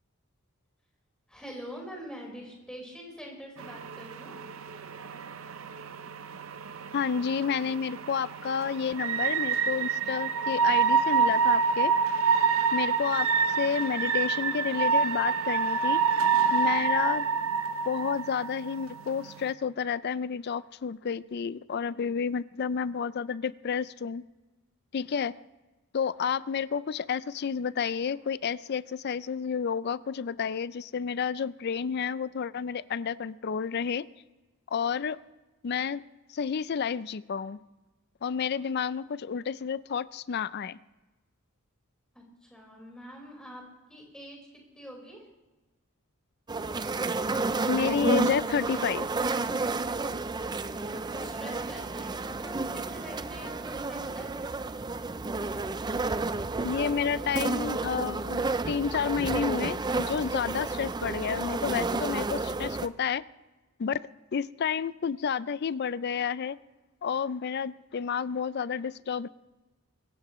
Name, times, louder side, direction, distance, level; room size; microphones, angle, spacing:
voice 1, 1.3-4.4 42.1-45.2 50.1-54.3, equal, 5° left, 4.7 m, -45 dB
sound 1, 3.6-19.5, right 5 dB, 65° right, 0.7 m, -27 dB
voice 2, 6.9-11.9 12.7-13.3 13.6-16.0 16.5-17.3 17.9-24.2 24.9-25.4 25.9-34.1 34.7-35.2 35.6-36.0 36.3-37.6 38.2-40.8 47.7-49.1 56.6-58.4 58.7-63.2 63.8-66.6 67.0-69.3, left 6 dB, 50° left, 0.4 m, -30 dB
sound 2, 46.5-62.9, right 3 dB, 20° right, 0.4 m, -31 dB
24.5 x 14.0 x 3.1 m
head